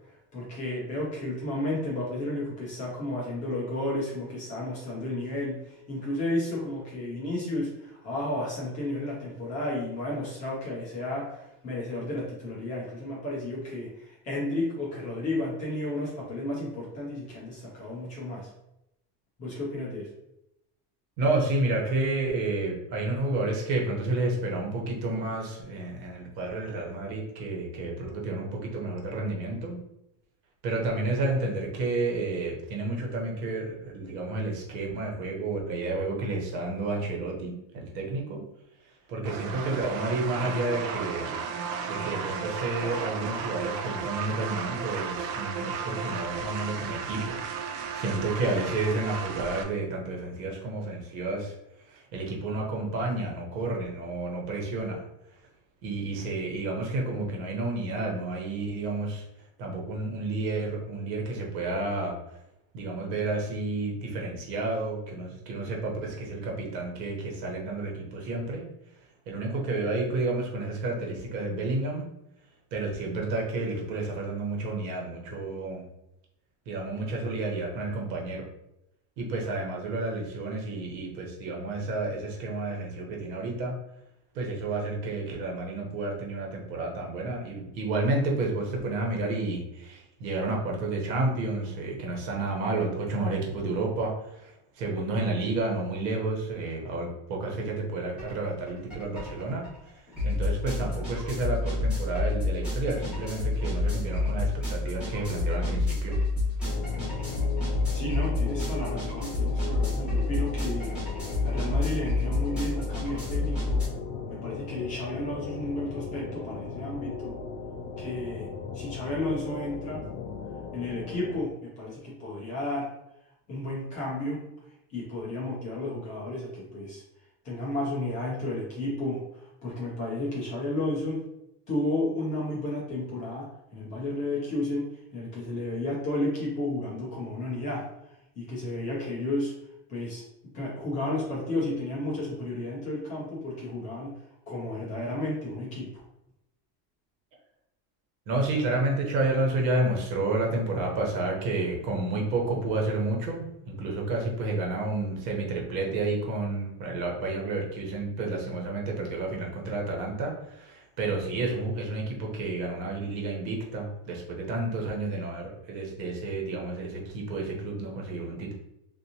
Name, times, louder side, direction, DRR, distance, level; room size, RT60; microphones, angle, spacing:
voice 1, 0.3-5.6 5.9-11.4 11.6-18.5 19.4-20.1 107.9-110.9 111.4-113.8 114.3-117.3 118.0-118.5 118.7-120.0 120.7-121.5 121.8-122.9 123.5-124.4 124.9-127.0 127.5-129.2 129.6-131.2 131.7-133.5 133.7-134.9 135.1-137.8 138.4-139.5 139.9-140.2 140.5-144.1 144.5-145.9, left 1 dB, 20° left, -5 dB, 0.3 m, -32 dB
voice 2, 21.2-29.8 30.6-38.4 39.1-41.3 41.9-51.5 51.8-55.0 55.8-59.2 59.6-62.2 62.7-68.6 69.3-72.1 72.7-75.8 76.7-78.5 79.2-83.7 84.3-106.1 148.3-168.5, right 2 dB, 85° right, -1 dB, 1.2 m, -30 dB
sound 1, 39.3-49.6, right 6 dB, 55° right, 0.5 m, -34 dB
sound 2, 98.2-98.3 98.7-113.8, left 2 dB, ahead, 1.2 m, -29 dB
sound 3, 106.6-121.4, left 5 dB, 70° left, 0.6 m, -37 dB
3.5 x 2.5 x 2.8 m, 0.85 s
supercardioid pair, 165°, 49 cm